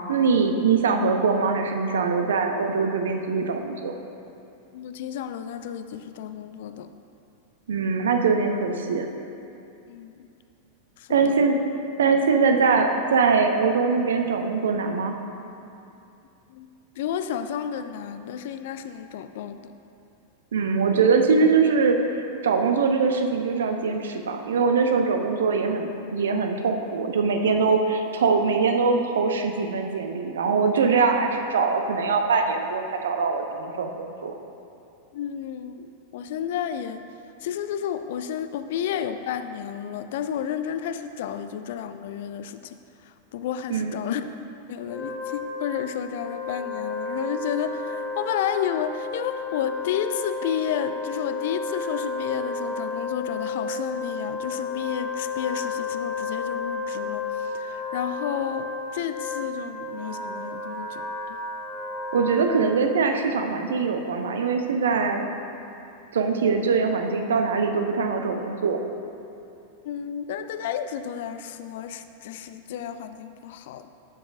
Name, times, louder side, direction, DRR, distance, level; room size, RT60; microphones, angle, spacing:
voice 1, 0.1-3.9 7.7-9.1 11.1-11.6 12.0-15.1 20.5-22.2 22.4-34.4 43.7-44.0 62.1-65.3 66.1-68.8, right 5 dB, 65° right, 4 dB, 0.7 m, -22 dB
voice 2, 4.7-6.9 9.9-10.3 11.0-11.3 16.5-16.7 17.0-19.7 35.1-37.0 37.4-42.8 43.3-44.3 44.7-61.4 69.8-73.9, left 9 dB, 55° left, 10 dB, 0.3 m, -31 dB
Wind instrument woodwind instrument, 44.8-62.9, left 3 dB, 15° left, 1.2 m, -32 dB
11.5 x 7.1 x 2.5 m, 2.7 s
figure-of-eight pair, 90°, 0 cm